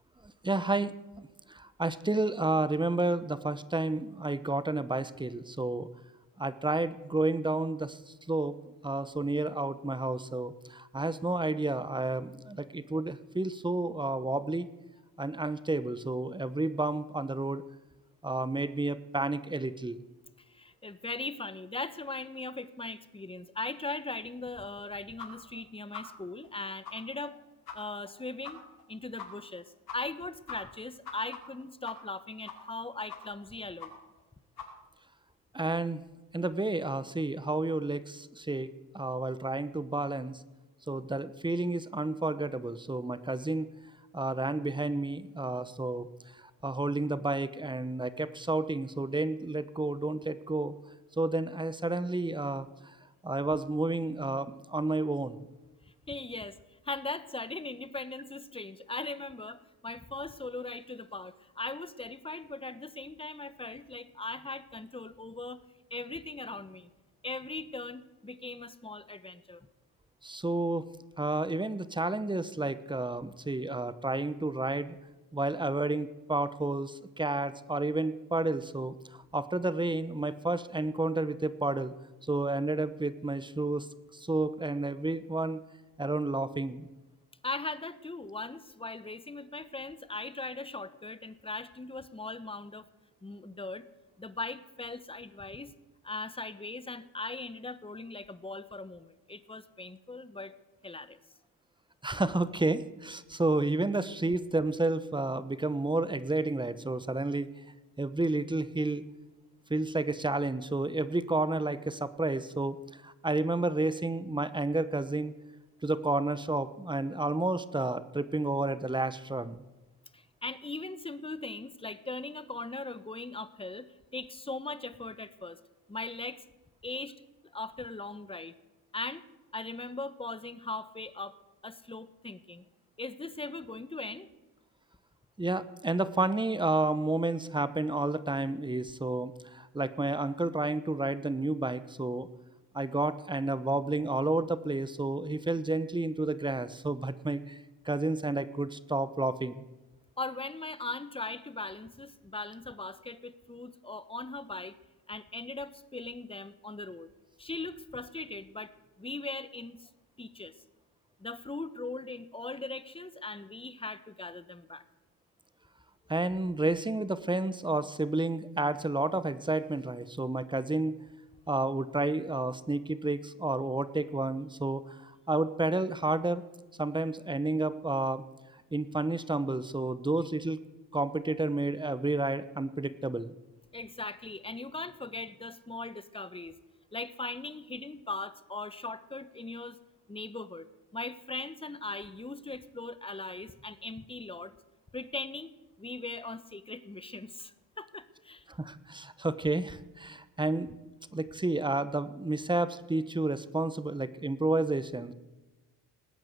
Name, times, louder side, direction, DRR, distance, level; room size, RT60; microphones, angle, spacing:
voice 1, 0.4-0.9 1.5-5.9 6.4-8.0 8.3-8.5 8.8-14.7 15.2-17.6 18.2-20.0 35.5-36.0 36.3-38.7 38.9-40.4 40.9-43.7 44.1-46.1 46.6-50.7 51.2-52.9 53.2-55.5 70.2-70.8 71.2-74.9 75.3-78.9 79.3-81.9 82.3-83.9 84.1-85.6 86.0-86.9 102.0-107.5 108.0-109.0 109.7-112.8 113.0-115.3 115.8-119.6 135.4-142.3 142.7-149.6 166.1-171.0 171.5-176.4 176.8-178.2 178.7-180.6 180.9-183.3 198.5-200.7 201.1-205.1, right 2 dB, 10° right, 15 dB, 1.0 m, -31 dB
voice 2, 20.5-27.4 27.7-28.6 28.9-33.9 56.1-56.6 56.8-65.6 65.9-66.9 67.2-69.7 87.4-92.9 93.2-93.8 94.2-95.7 96.0-100.5 100.8-101.2 120.1-123.9 124.1-125.6 125.9-126.4 126.8-127.2 127.5-128.5 128.9-129.2 129.5-131.4 131.6-132.6 133.0-134.3 150.2-154.7 155.1-157.1 157.4-159.9 160.2-160.5 161.2-164.8 183.7-186.5 186.9-189.8 190.1-190.7 190.9-194.5 194.9-195.5 195.8-198.4, left 3 dB, 15° left, 14 dB, 1.1 m, -39 dB
sound 1, 25.2-25.3 25.6-25.7 25.9-26.0 26.4-26.5 26.8-26.9 27.2-27.3 27.7-27.8 28.0-28.1 28.4-28.5 28.8-28.9 29.2-29.3 29.6-29.7 29.9-30.2 30.5-32.2 32.5-32.8 33.1-33.5 33.8-33.9 34.2-34.3 34.6-34.7, left 8 dB, 60° left, 5.4 m, -43 dB
20.0 x 8.8 x 8.1 m, 1.1 s
supercardioid pair, 75°, 41 cm